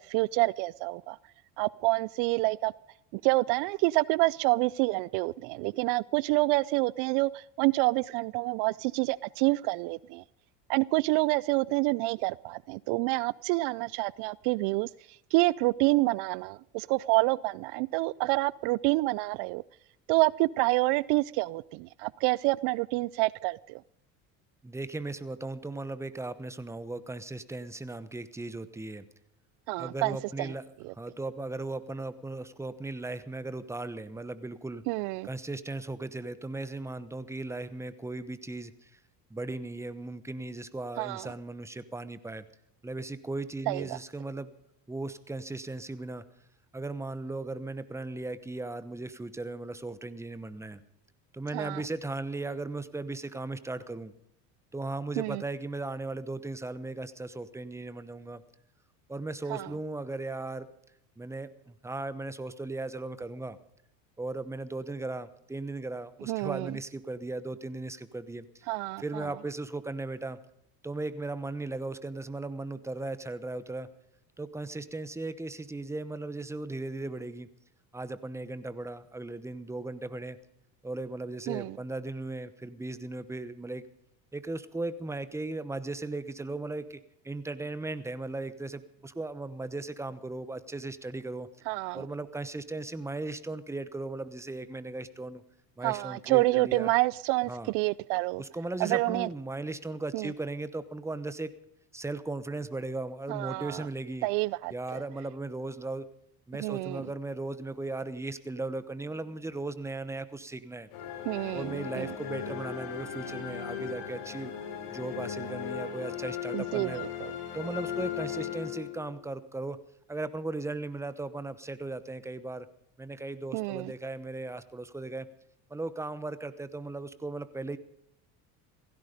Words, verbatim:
Future कैसा होगा? आप कौन-सी लाइक आप क्या होता है ना कि सबके पास चौबीस ही घंटे होते हैं, लेकिन अ, कुछ लोग ऐसे होते हैं जो उन चौबीस घंटों में बहुत सी चीज़ें अचीव कर लेते हैं एंड कुछ लोग ऐसे होते हैं जो नहीं कर पाते हैं। तो मैं आपसे जानना चाहती हूँ आपके व्यूज़ कि एक रूटीन बनाना, उसको फ़ॉलो करना एंड तो अगर आप रूटीन बना रहे हो, तो आपकी प्रायोरिटीज़ क्या होती हैं? आप कैसे अपना रूटीन सेट करते हो? देखिए, मैं इसे बताऊँ तो मतलब एक आपने सुना होगा कंसिस्टेंसी नाम की एक चीज़ होती है। हाँ, अगर वो अपनी ल कंसिस्टेंसी हाँ, होती है। तो आप अगर वो अपन अपन उसको अपनी लाइफ़ में अगर उतार लें मतलब बिल्कुल हुँ, कंसिस्टेंस होके चले, तो मैं ऐसे मानता हूँ कि लाइफ़ में कोई भी चीज़ बड़ी नहीं है, मुमकिन नहीं है जिसको अ, हाँ, इंसान मनुष्य पा नहीं पाए। मतलब ऐसी कोई चीज़ नहीं सही है जिसका बात है। मतलब वो उस कंसिस्टेंसी बिना अगर मान लो अगर मैंने प्रण लिया कि यार मुझे फ्यूचर में मतलब सॉफ्टवेयर इंजीनियर बनना है, तो मैंने अभी हाँ, से ठान लिया अगर मैं उस पे अभी से काम स्टार्ट करूँ, तो हाँ, मुझे हुँ, पता है कि मैं आने वाले दो तीन साल में एक अच्छा सॉफ्टवेयर इंजीनियर बन जाऊँगा। और मैं सोच हाँ, लूँ अगर यार मैंने हाँ, मैंने सोच तो लिया है चलो मैं करूँगा और अब मैंने दो दिन करा, तीन दिन करा, उसके बाद हुँ, मैंने स्किप कर दिया, दो तीन दिन स्किप कर दिए। हाँ, फिर मैं हाँ, वापस से उसको करने बैठा, तो मैं एक मेरा मन नहीं लगा उसके अंदर से मतलब मन उतर रहा है, चढ़ रहा है, उतर रहा है। तो कंसिस्टेंसी एक ऐसी चीज़ है मतलब जैसे वो धीरे-धीरे बढ़ेगी। आज अपन ने एक घंटा पढ़ा, अगले दिन दो घंटे पढ़े और ये मतलब जैसे हुँ, पंद्रह दिन हुए, फिर बीस दिन हुए, फिर मतलब एक एक उसको एक मायके की मज़े से लेके चलो मतलब एक एंटरटेनमेंट है मतलब एक तरह से उसको म मज़े से काम करो, अच्छे से स्टडी करो और हाँ, मतलब कंसिस्टेंसी माइलस्टोन क्रिएट करो मतलब जैसे एक महीने का स्टोन माइलस्टोन हाँ, क्रिएट कर छोटे-छोटे लिया। माइलस्टोन्स हाँ, क्रिएट करो उसको मतलब और जैसे फिर अपन उन्हें माइलस्टोन को हुँ, अचीव करेंगे तो अपन को अंदर से एक सेल्फ कॉन्फिडेंस बढ़ेगा और मोटिवेशन हाँ, मिलेगी। सही बात है। यार मतलब मैं रोज़ रोज़ मैं सोचूँगा हुँ, अगर मैं रोज़ मेरे को यार ये स्किल डेवलप करनी है मतलब मुझे रोज़ नया-नया कुछ सीखना है और मेरी हुँ, लाइफ़ को बेटर बनाना है, मेरे को फ्यूचर में आगे जाके अच्छी जॉब हासिल करनी है या कोई अच्छा स्टार्टअप जी, करना है। बिल्कुल। तो मतलब उसको एक कंसिस्टेंसी काम कर करो। अगर अपन को रिज़ल्ट नहीं मिला तो अपन अपसेट हो जाते हैं कई बार। मैंने कई दोस्तों को हुँ, देखा है, मेरे आस-पड़ोस को देखा है, मतलब वो काम वर्क करते हैं तो मतलब उसको मतलब पहले ही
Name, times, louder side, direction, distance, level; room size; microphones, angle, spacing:
voice 1, 0.1-1.2 1.6-2.7 3.1-10.2 10.7-14.9 15.3-19.6 20.1-23.8 29.7-30.5 30.8-30.9 34.9-35.3 41.0-41.3 43.7-44.0 51.5-51.8 55.2-55.4 59.5-59.7 66.3-66.8 68.7-69.3 81.5-81.8 91.7-92.0 95.8-98.4 98.8-99.3 100.1-100.3 103.3-103.9 104.2-105.0 106.6-107.0 111.3-112.1 116.5-117.3 123.5-123.9, right 23 dB, 70° right, 0.5 m, -28 dB
voice 2, 24.6-29.0 29.8-30.6 31.0-34.8 35.2-38.9 39.3-42.4 42.8-44.5 44.9-46.2 46.7-50.8 51.3-54.1 54.7-58.4 59.1-60.7 61.2-63.6 64.2-68.6 69.0-70.4 70.8-73.9 74.4-77.5 77.9-80.4 80.8-83.8 84.3-87.0 87.2-91.5 91.9-95.4 95.8-96.9 97.5-97.7 98.4-101.5 101.9-104.3 104.7-106.1 106.5-110.9 111.5-114.5 114.9-117.0 117.5-119.8 120.1-122.7 123.0-125.3 125.7-127.8, right 2 dB, 5° right, 1.0 m, -37 dB
sound 1, 110.9-119.3, left 9 dB, 60° left, 4.7 m, -37 dB
16.5 x 15.5 x 5.2 m
supercardioid pair, 105°, 42 cm